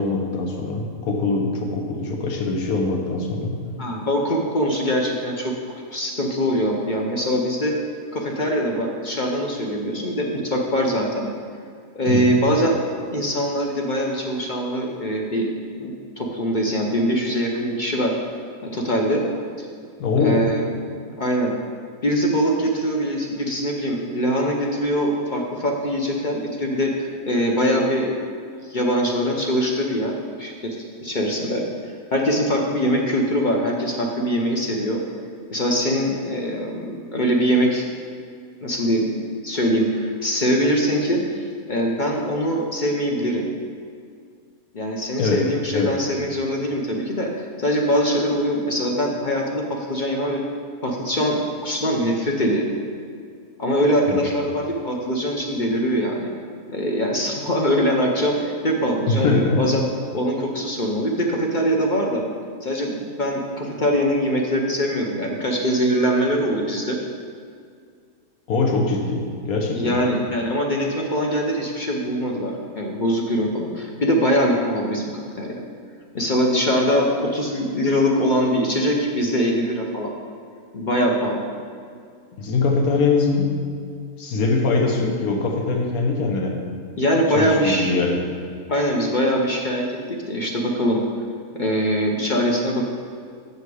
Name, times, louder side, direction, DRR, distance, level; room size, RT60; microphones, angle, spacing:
voice 1, 0.0-3.6 12.1-12.4 20.0-20.5 45.1-46.0 54.1-54.2 59.1-59.6 68.5-70.0 82.4-83.6 84.2-86.6 87.3-88.2, left 3 dB, 75° left, 1 dB, 1.5 m, -22 dB
voice 2, 3.8-5.5 5.9-7.7 8.1-11.3 11.9-12.8 13.1-15.5 15.8-18.1 18.6-19.2 19.6-19.7 20.2-20.6 21.0-21.5 22.0-28.1 28.6-30.8 31.0-31.6 32.1-35.0 35.5-37.9 38.6-41.2 41.7-43.5 44.7-50.4 50.8-52.7 53.6-56.3 56.7-59.8 60.1-62.2 62.6-67.0 69.7-75.5 76.1-80.1 80.7-81.4 87.0-87.9 88.7-91.0 91.5-92.8, equal, 40° left, 0 dB, 0.7 m, -22 dB
6.8 x 6.8 x 4.8 m, 2.2 s
omnidirectional pair, 1.6 m